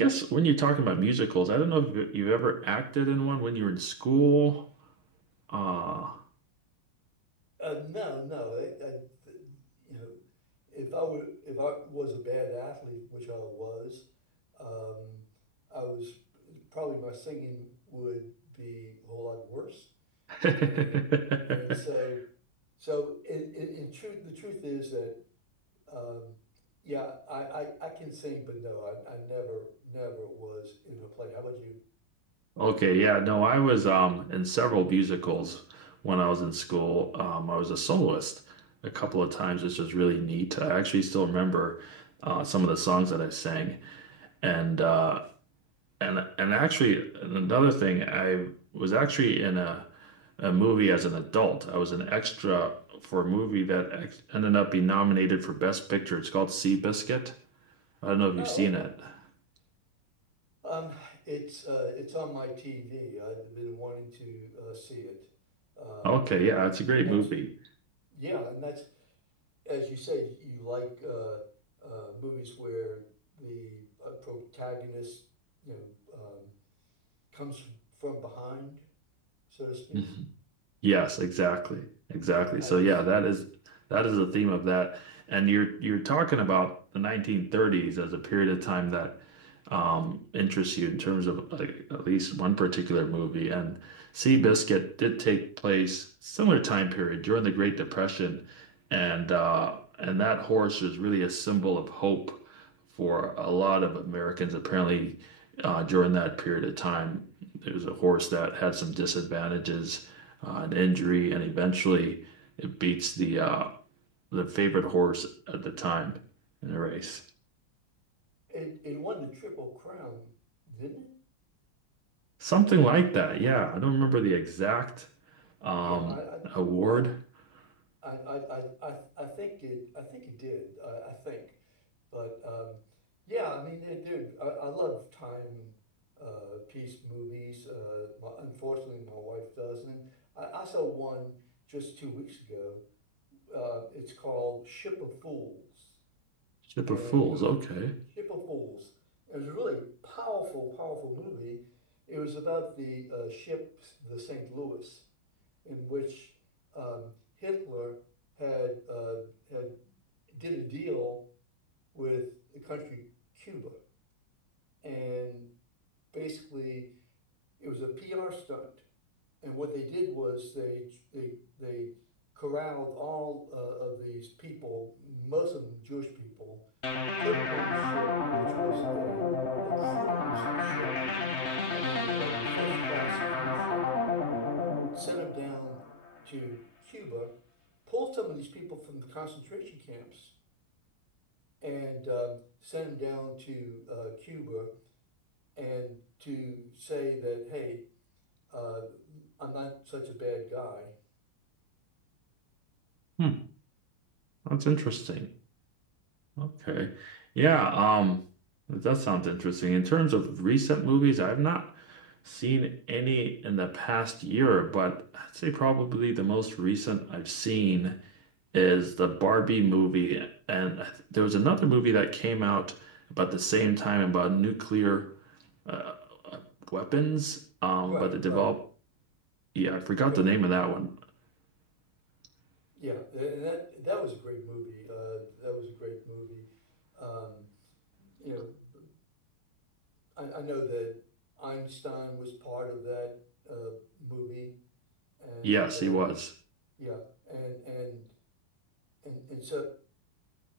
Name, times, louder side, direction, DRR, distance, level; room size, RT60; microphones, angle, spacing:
voice 1, 0.0-4.6 5.5-6.2 20.3-21.8 32.6-45.2 46.0-50.1 50.4-57.3 58.0-58.9 66.0-67.5 79.9-80.3 80.8-83.4 83.9-102.7 103.0-112.3 112.6-113.7 114.3-116.2 116.6-117.2 122.4-125.1 125.6-126.1 126.4-127.1 146.8-148.0 203.2-203.3 204.5-205.3 206.4-208.2 208.7-217.9 218.5-225.1 225.7-225.9 226.2-226.4 226.7-228.5 229.6-230.9 245.4-246.3, right 5 dB, 80° right, 8 dB, 2.7 m, -27 dB
voice 2, 7.6-10.2 10.7-14.0 14.5-15.2 15.7-19.9 20.6-21.0 21.5-22.2 22.8-25.1 25.9-26.3 26.8-31.7 58.4-58.9 60.6-65.2 65.8-67.2 68.1-68.8 69.7-71.4 71.8-73.0 73.3-75.2 75.6-76.5 77.3-77.7 78.0-78.8 79.5-80.0 81.7-81.8 82.3-82.9 118.5-120.3 120.7-121.1 125.8-126.4 126.8-127.0 128.0-131.4 132.1-132.8 133.3-135.7 136.2-140.0 140.4-141.3 141.7-142.8 143.5-145.6 146.9-147.5 148.2-148.9 149.3-151.6 152.1-155.0 155.6-156.3 156.7-157.1 157.4-158.0 158.4-159.7 160.3-161.2 161.9-163.0 163.4-163.8 164.8-165.5 166.1-166.9 167.6-168.7 169.4-170.8 171.1-171.9 172.4-176.6 177.2-179.3 179.6-180.9 181.7-183.8 184.9-185.8 186.3-186.6 186.8-187.3 187.9-190.3 191.6-194.7 195.6-197.8 198.5-200.9 227.8-228.5 230.1-230.3 232.7-236.4 236.9-237.4 238.0-238.9 240.2-240.9 241.4-243.1 243.4-244.5 245.2-246.0 246.8-248.0 249.0-249.6, left 1 dB, 45° right, 4 dB, 5.7 m, -37 dB
sound 1, 176.8-186.2, left 4 dB, 35° left, 2.1 m, -31 dB
24.0 x 8.3 x 4.9 m, 0.36 s
omnidirectional pair, 2.3 m